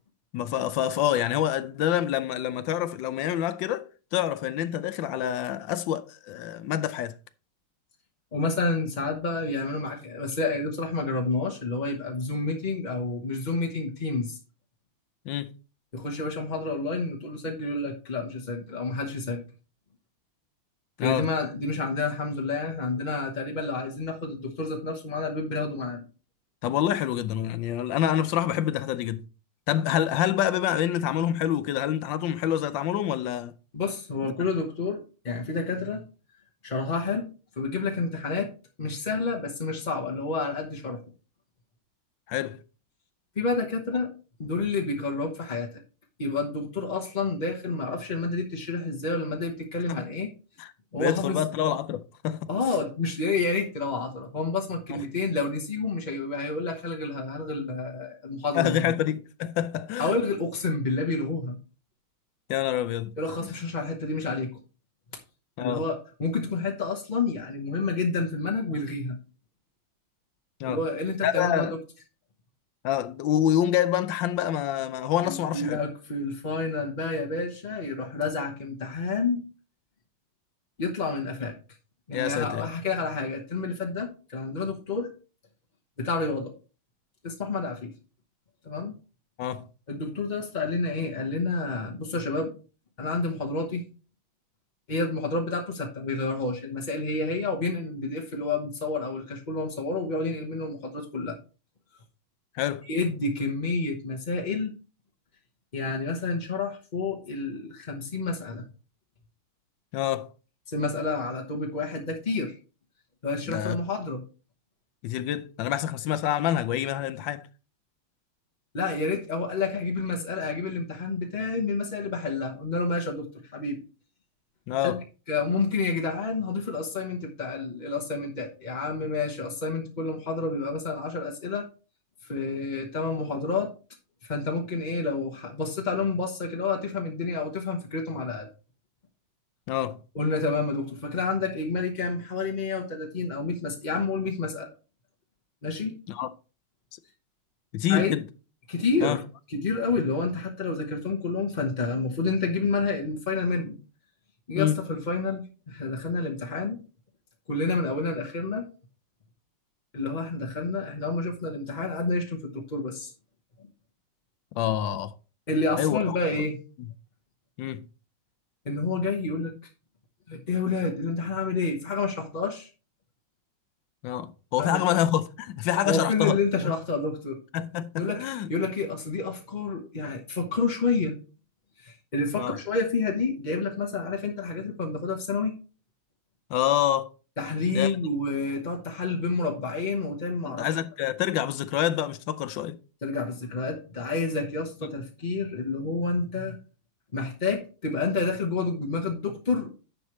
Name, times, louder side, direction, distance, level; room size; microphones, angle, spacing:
voice 1, 0.3-7.2 15.3-15.5 21.0-21.3 26.6-29.3 29.7-33.5 42.3-42.6 49.9-50.0 50.6-50.7 51.0-52.5 54.9-55.0 58.5-60.2 62.5-63.1 63.4-63.6 65.6-65.9 70.6-70.8 71.2-71.7 72.8-75.8 82.1-82.7 89.4-89.7 102.5-102.9 109.9-110.3 113.5-113.8 115.0-117.4 124.7-125.0 139.7-140.0 146.1-146.3 147.7-148.2 149.0-149.2 154.5-154.8 164.5-165.1 165.8-166.0 167.6-167.9 174.0-176.4 177.5-178.5 182.4-182.6 186.5-187.1 187.7-187.9 190.4-192.8, left 11 dB, 75° left, 1.3 m, -27 dB
voice 2, 8.3-14.4 15.9-19.4 21.0-26.0 33.7-36.0 36.6-38.5 38.8-41.0 43.4-44.1 44.4-45.8 46.2-50.3 50.9-51.4 52.5-58.9 60.0-61.6 63.2-64.6 65.6-69.2 70.6-71.8 75.2-79.4 80.8-81.5 82.1-85.1 86.0-86.5 87.2-87.9 88.6-89.0 89.9-92.5 93.0-93.8 94.9-101.4 102.8-104.7 105.7-108.7 110.7-112.6 113.2-114.2 118.7-123.8 124.8-131.7 132.3-133.7 134.2-138.5 140.1-144.7 145.6-146.0 147.9-148.1 148.7-149.2 149.5-153.8 154.5-156.8 157.5-158.7 159.9-163.1 165.5-166.6 168.6-169.5 170.3-172.7 174.6-175.0 175.8-177.4 178.0-181.2 181.8-185.6 187.4-190.7 193.0-196.6 197.1-199.7, left 3 dB, 35° left, 0.7 m, -29 dB
10.5 x 6.7 x 3.1 m
omnidirectional pair, 2.3 m